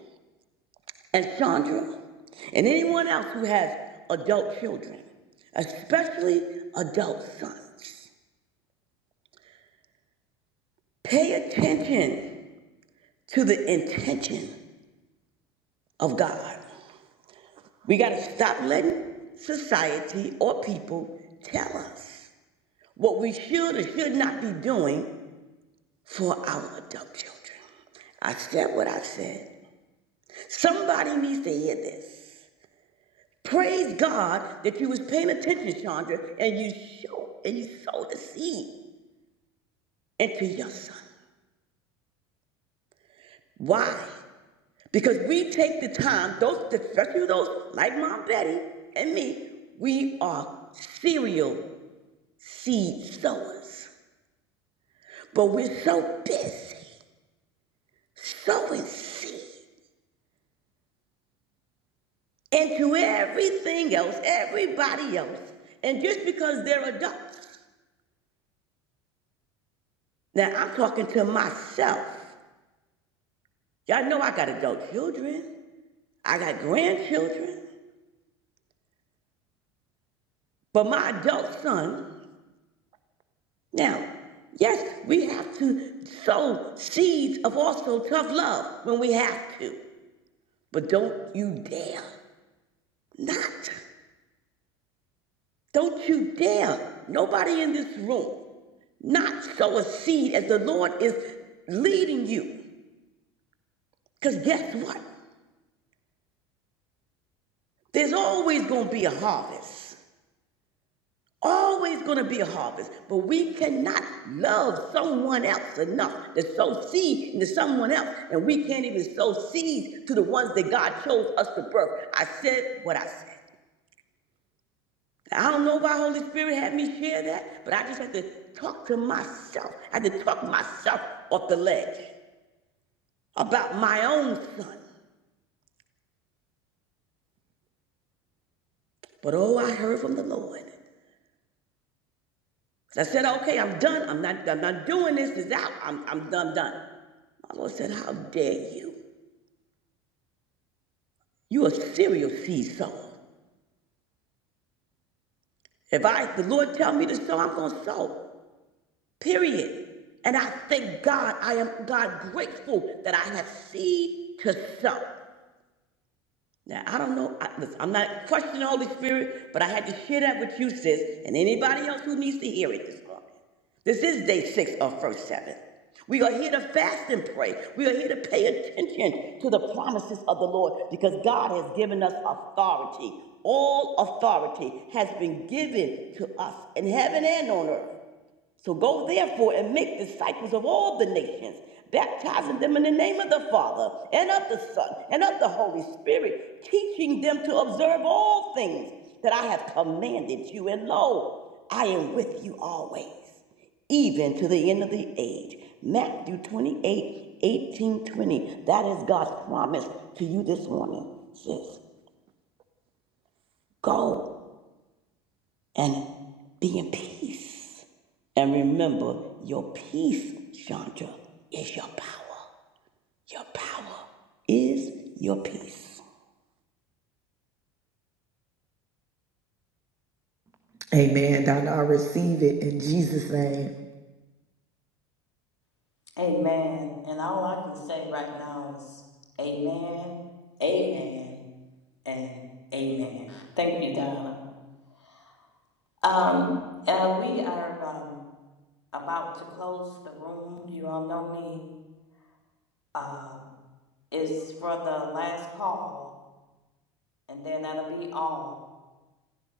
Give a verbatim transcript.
and Chandra, and anyone else who has adult children, especially adult sons. Pay attention to the intention of God. We got to stop letting society or people tell us what we should or should not be doing for our adult children. I said what I said. Somebody needs to hear this. Praise God that you was paying attention, Chandra, and you showed and you sowed the seed into your son. Why? Because we take the time, those, especially those like Mom Betty and me, we are serial seed sowers. But we're so busy sowing seed into everything else, everybody else, and just because they're adults. Now, I'm talking to myself. Y'all know I got adult children. I got grandchildren. But my adult son, now, yes, we have to sow seeds of also tough love when we have to. But don't you dare not. Don't you dare, nobody in this room, not sow a seed as the Lord is leading you. Because guess what? There's always going to be a harvest. Always going to be a harvest. But we cannot love someone else enough to sow seed into someone else. And we can't even sow seeds to the ones that God chose us to birth. I said what I said. I don't know why Holy Spirit had me share that, but I just had to talk to myself. I had to talk myself off the ledge about my own son. But oh, I heard from the Lord. I said, okay, I'm done. I'm not, I'm not doing this. It's out. I'm, I'm done, done. My Lord said, how dare you? You a serial seed sower. If I, the Lord tell me to sow, I'm going to sow. Period. And I thank God, I am God grateful that I have seed to sow. Now, I don't know, I, listen, I'm not questioning the Holy Spirit, but I had to share that with you, sis, and anybody else who needs to hear it this morning. This is day six of first seven. We are here to fast and pray. We are here to pay attention to the promises of the Lord because God has given us authority. All authority has been given to us in heaven and on earth. So go therefore and make disciples of all the nations, baptizing them in the name of the Father and of the Son and of the Holy Spirit, teaching them to observe all things that I have commanded you. And lo, I am with you always, even to the end of the age. Matthew twenty-eight, eighteen, twenty. That is God's promise to you this morning, sis. Go and be in peace. And remember, your peace, Chandra, is your power. Your power is your peace. Amen. Doctor, I receive it in Jesus' name. Amen. And all I can say right now is amen, amen, and amen. Thank you, Donna. Um, and we are um, about to close the room. You all know me. Uh, it's for the last call, and then that'll be all.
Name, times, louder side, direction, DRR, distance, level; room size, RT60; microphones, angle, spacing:
voice 1, 1.1-1.9 2.4-3.7 4.1-5.0 5.5-8.0 11.0-12.2 13.3-14.6 16.0-17.0 17.9-19.0 19.4-21.1 21.4-22.3 23.0-25.1 26.1-27.7 27.9-29.4 30.3-32.0 33.4-38.6 40.2-41.0 43.6-44.2 44.9-48.6 49.0-49.4 49.8-50.5 50.8-51.6 52.4-53.9 55.1-56.9 58.2-59.5 62.5-65.4 65.8-67.2 67.5-67.6 70.3-72.0 73.9-75.5 76.2-77.6 80.7-82.0 83.7-84.1 84.6-89.7 90.7-92.1 93.2-93.8 95.7-96.8 97.1-98.3 99.0-101.3 101.7-102.5 104.2-105.0 107.9-110.0 111.4-123.4 125.3-128.3 128.5-131.0 131.3-132.1 133.4-134.8 139.2-140.6 142.9-146.7 147.5-148.9 151.5-153.1 155.9-158.1 159.2-159.7 160.2-165.1 166.7-172.8 173.1-173.2 173.9-175.6 176.1-180.7 181.0-183.1 183.4-185.9 186.2-187.9 188.6-191.5 191.9-196.3 196.6-198.9 199.2-201.2 201.7-203.1 203.9-205.5 205.8-207.1 207.4-209.9 210.2-211.0 211.4-211.6 213.8-214.3 215.7-216.0 216.6-217.8 218.4-221.2 221.5-222.5 223.3-224.1 224.5-224.9 225.2-226.0, right 8 dB, 40° right, 11 dB, 1.3 m, -26 dB
voice 2, 230.9-233.7, right 5 dB, 20° right, 6 dB, 1.4 m, -23 dB
voice 3, 236.2-239.0 239.4-240.2 240.6-241.4 242.0-242.4 242.7-244.3 245.1-245.3 246.0-246.4 246.8-248.2 248.9-251.6 252.9-253.5 254.1-256.1 257.3-258.5, left 2 dB, 80° left, 1 dB, 3.3 m, -29 dB
27.0 x 14.5 x 6.6 m, 1.2 s
figure-of-eight pair, 70°, 14 cm